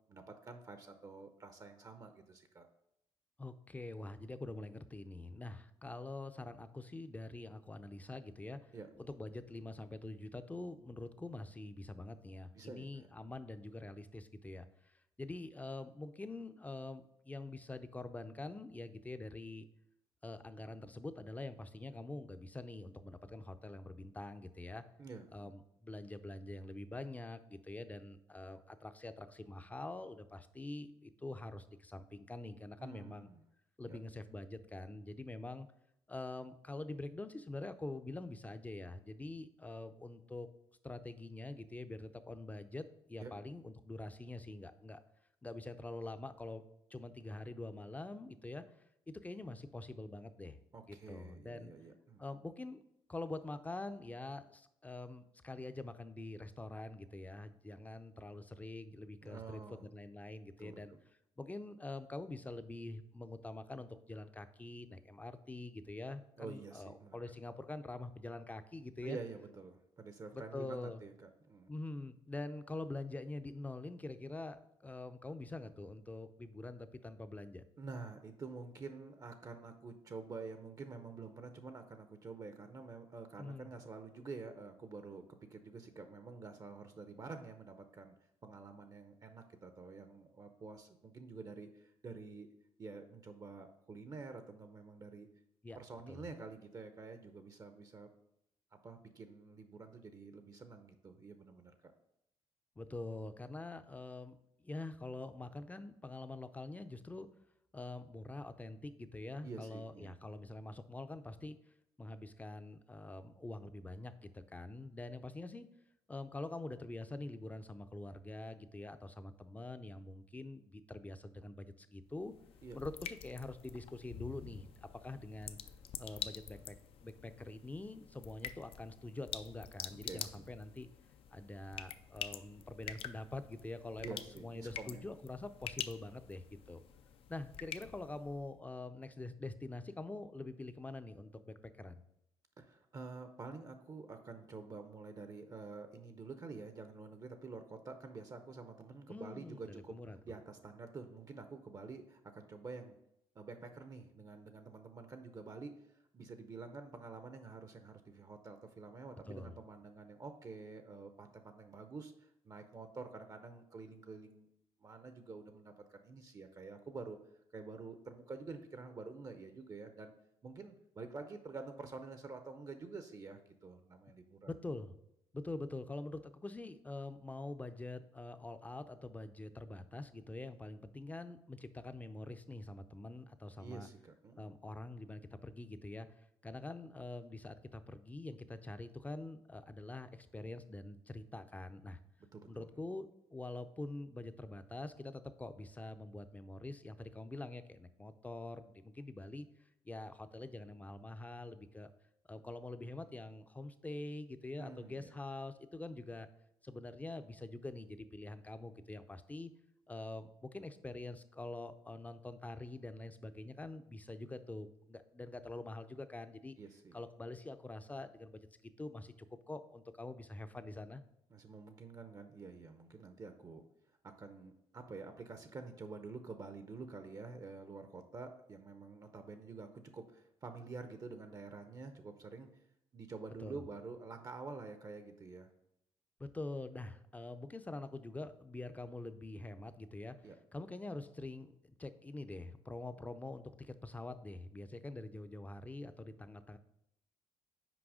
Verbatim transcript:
mendapatkan vibes atau rasa yang sama gitu sih, Kak. Oke, wah jadi aku udah mulai ngerti ini. Nah, kalau saran aku sih dari yang aku analisa gitu ya, Iya, untuk budget lima sampai tujuh juta tuh menurutku masih bisa banget nih ya. bisa ya, Kak, Ini ya? aman dan juga realistis gitu ya. Jadi, eee, mungkin, eee, yang bisa dikorbankan ya gitu ya dari, eee, anggaran tersebut adalah yang pastinya kamu nggak bisa nih untuk mendapatkan hotel yang berbintang gitu ya, Iya, mmm, belanja-belanja yang lebih banyak gitu ya dan, eee, atraksi-atraksi mahal udah pasti itu harus dikesampingkan nih karena kan memang mmm, lebih ya, nge-save budget kan. Jadi memang, mmm, kalau di-breakdown sih sebenarnya aku bilang bisa aja ya. Jadi, eee, untuk strateginya gitu ya biar tetap on budget, ya ya, paling untuk durasinya sih nggak nggak nggak bisa terlalu lama kalau cuma tiga hari dua malam gitu ya, itu kayaknya masih possible banget deh oke, gitu. Dan, iya iya, mmm, eee, mungkin kalau buat makan ya s mmm, sekali aja makan di restoran gitu ya, jangan terlalu sering, lebih ke street food dan oh, lain-lain gitu betul ya dan betul, mungkin, eee, kamu bisa lebih mengutamakan untuk jalan kaki, naik M R T gitu ya, oh kan, iya eee, sih, bener kalau di bener, Singapura kan ramah pejalan kaki gitu oh ya. iya iya betul, pedestrian friendly banget Betul, ya, Kak, mhm. mhm, dan kalau belanjanya dinolin kira-kira, mmm, kamu bisa nggak tuh untuk liburan tapi tanpa belanja? Nah, itu mungkin akan aku coba ya, mungkin memang belum pernah, cuman akan aku coba ya, karena mem eee, karena kan Mhm, nggak selalu juga ya, eee, aku baru kepikir juga sih, Kak, memang nggak selalu harus dari barang ya mendapatkan pengalaman yang enak gitu, atau yang, eee, puas. Mungkin juga dari dari ya mencoba kuliner atau enggak memang dari iya betul. personilnya kali gitu ya, Kak, ya, juga bisa bisa, apa, bikin liburan tuh jadi lebih senang gitu. Iya, bener bener, Kak. Betul, karena, mmm, ya kalau makan kan pengalaman lokalnya justru, eee, murah, otentik gitu ya. Iya sih, Kalau iya. ya kalau misalnya masuk mall kan pasti menghabiskan, mmm, uang lebih banyak gitu kan. Dan yang pastinya sih, mmm, kalau kamu udah terbiasa nih liburan sama keluarga gitu ya atau sama temen yang mungkin bi terbiasa dengan budget segitu, Iya. menurutku sih kayak harus didiskusiin dulu nih, apakah dengan, eee, budget backpack backpacker ini semuanya tuh akan setuju atau enggak kan. Jadi Oke. jangan sampai nanti ada, mmm, perbedaan pendapat gitu ya, kalau Iya emang sih, semuanya udah miskom ya. setuju aku rasa possible banget deh gitu. Nah kira-kira kalau kamu, eee, next des destinasi kamu lebih pilih ke mana nih untuk backpacker-an? Eee, paling aku akan coba mulai dari, eee, ini dulu kali ya, jangan luar negeri tapi luar kota, kan biasa aku sama temen ke Bali Mmm, juga udah cukup lebih murah di tuh. atas standar tuh. Mungkin aku ke Bali akan coba yang, eee, backpacker nih dengan dengan teman-teman. Kan juga Bali bisa dibilang kan pengalamannya nggak harus yang harus di hotel atau villa mewah, tapi dengan Betul. pemandangan yang oke, eee, pantai-pantai yang bagus, naik motor kadang-kadang keliling-keliling mana juga udah mendapatkan ini sih ya, kayak aku baru kayak baru terbuka juga di pikiran aku, baru enggak ya juga ya, dan mungkin balik lagi tergantung personilnya seru atau enggak juga sih ya gitu, namanya liburan. Betul, betul betul. Kalau menurut aku sih, eee, mau budget, eee, all out atau budget terbatas gitu ya, yang paling penting kan menciptakan memories nih sama temen atau Iya sama, sih, Kak, mhm. mmm, orang di mana kita pergi gitu ya. Karena kan, eee, di saat kita pergi yang kita cari itu kan, eee, adalah experience dan cerita kan. Nah, Betul betul. menurutku walaupun budget terbatas, kita tetap kok bisa membuat memories yang tadi kamu bilang ya, kayak naik motor, di mungkin di Bali ya hotelnya jangan yang mahal-mahal, lebih ke Eee, kalau mau lebih hemat yang homestay gitu ya atau Mmm, guest iya. house itu kan juga sebenarnya bisa juga nih jadi pilihan kamu gitu yang pasti, eee, mungkin experience kalau, eee, nonton tari dan lain sebagainya kan bisa juga tuh nggak dan nggak terlalu mahal juga kan. Jadi Iya sih, kalau ke Bali sih aku rasa dengan budget segitu masih cukup kok untuk kamu bisa have fun di sana. masih memungkinkan kan? Iya iya, mungkin nanti aku akan, apa ya, aplikasikan nih, coba dulu ke Bali dulu kali ya, eee, luar kota yang memang notabene juga aku cukup familiar gitu dengan daerahnya, cukup sering, dicoba dulu Betul. baru langkah awal lah ya, kayak gitu ya? Betul. Nah, eee, mungkin saran aku juga biar kamu lebih hemat gitu ya, Iya. kamu kayaknya harus sering cek ini deh, promo-promo untuk tiket pesawat deh. Biasanya kan dari jauh-jauh hari atau di tanggal tang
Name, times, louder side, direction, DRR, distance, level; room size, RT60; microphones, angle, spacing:
voice 1, 0.1-2.7 8.7-8.9 12.5-13.3 25.0-25.5 32.8-33.4 33.9-34.0 43.2-43.3 50.7-52.2 59.2-59.8 60.6-61.0 66.4-67.2 69.0-71.7 77.8-88.1 88.4-92.5 92.8-95.3 95.7-98.1 98.7-101.9 109.4-110.2 122.6-122.8 130.0-130.5 134.0-135.0 142.6-150.0 150.2-153.0 153.3-164.5 164.8-167.2 167.5-170.1 170.4-174.5 183.6-184.5 192.3-192.7 204.6-205.1 216.6-217.0 221.3-223.6 224.0-232.5 232.9-235.5 240.2-240.4, right 4 dB, 35° right, 8 dB, 0.7 m, -49 dB
voice 2, 3.4-8.6 9.0-19.7 20.2-24.8 25.3-33.3 33.8-35.7 36.1-40.5 40.8-45.0 45.4-46.6 46.9-48.6 49.1-50.6 50.9-51.7 52.2-52.8 53.1-60.9 61.4-69.2 70.3-71.0 71.7-77.6 83.4-83.7 95.6-95.8 96.1-96.2 102.8-107.3 107.7-111.6 112.0-115.7 116.1-122.3 122.7-124.7 125.0-125.6 126.0-126.7 127.0-130.9 131.3-136.8 137.3-142.0 149.1-150.2 159.3-159.6 174.5-174.9 175.3-183.9 184.4-186.1 186.4-192.0 192.5-199.5 199.8-201.9 202.3-206.3 206.6-209.5 209.9-216.5 216.9-218.5 218.8-219.1 219.5-221.0 233.4-233.6 236.2-240.2 240.5-246.6, left 2 dB, 15° left, 11 dB, 0.5 m, -45 dB
sound 1, 122.1-138.5, left 9 dB, 60° left, 0.5 m, -48 dB
6.1 x 4.7 x 4.9 m, 0.80 s
cardioid pair, 85°, 11 cm